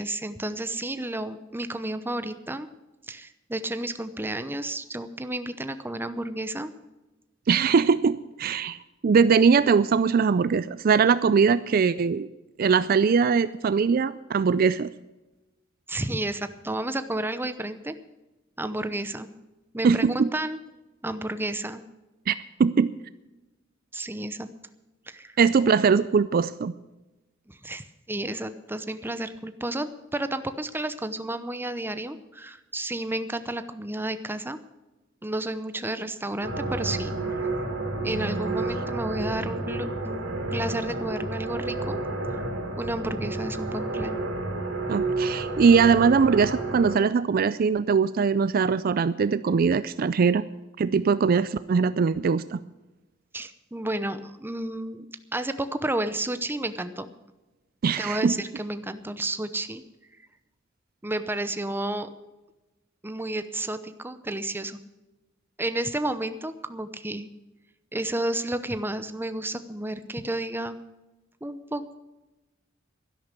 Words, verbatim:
Es- Entonces sí, lo, mi comida favorita, de hecho en mis cumpleaños, yo que me invitan a comer hamburguesa, Desde niña te gustan mucho las hamburguesas. O sea, era la comida que en la salida de tu familia, hamburguesas. sí, exacto, vamos a comer algo diferente, hamburguesa. Me preguntan, hamburguesa, sí, exacto, Es tu placer culposo. sí, exacto, es mi placer culposo, pero tampoco es que las consuma muy a diario. Sí, me encanta la comida de casa, no soy mucho de restaurante, pero sí, en algún momento me voy a dar un, lu- un placer de comerme algo rico, una hamburguesa es un buen plan. Ok. Y además de hamburguesas, cuando sales a comer así, ¿no te gusta ir, no sé, a restaurantes de comida extranjera? ¿Qué tipo de comida extranjera también te gusta? Bueno, mm, hace poco probé el sushi y me encantó. Debo decir que me encantó el sushi. Me pareció muy exótico, delicioso. En este momento, como que eso es lo que más me gusta comer, que yo diga un poco,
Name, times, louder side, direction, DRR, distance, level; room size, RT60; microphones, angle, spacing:
voice 1, 0.0-2.7 3.1-6.7 15.9-17.9 18.6-19.3 19.7-20.6 21.0-21.8 23.9-24.5 25.1-25.3 27.5-34.6 35.2-37.6 38.0-42.0 42.3-42.4 42.8-44.2 53.3-55.1 55.3-57.1 58.0-59.8 61.0-62.1 63.0-64.8 65.6-67.3 67.9-70.8 71.4-72.0, right 1 dB, 10° right, 11 dB, 0.8 m, -31 dB
voice 2, 7.5-8.8 9.0-12.3 12.6-14.9 19.8-20.3 22.3-22.4 22.6-22.9 25.4-26.7 44.9-50.4 50.8-52.6 57.8-58.3, right 5 dB, 45° right, 15 dB, 0.4 m, -21 dB
sound 1, 36.4-47.0, right 2 dB, 85° right, 3.4 m, -30 dB
12.5 x 11.0 x 6.7 m, 1.1 s
head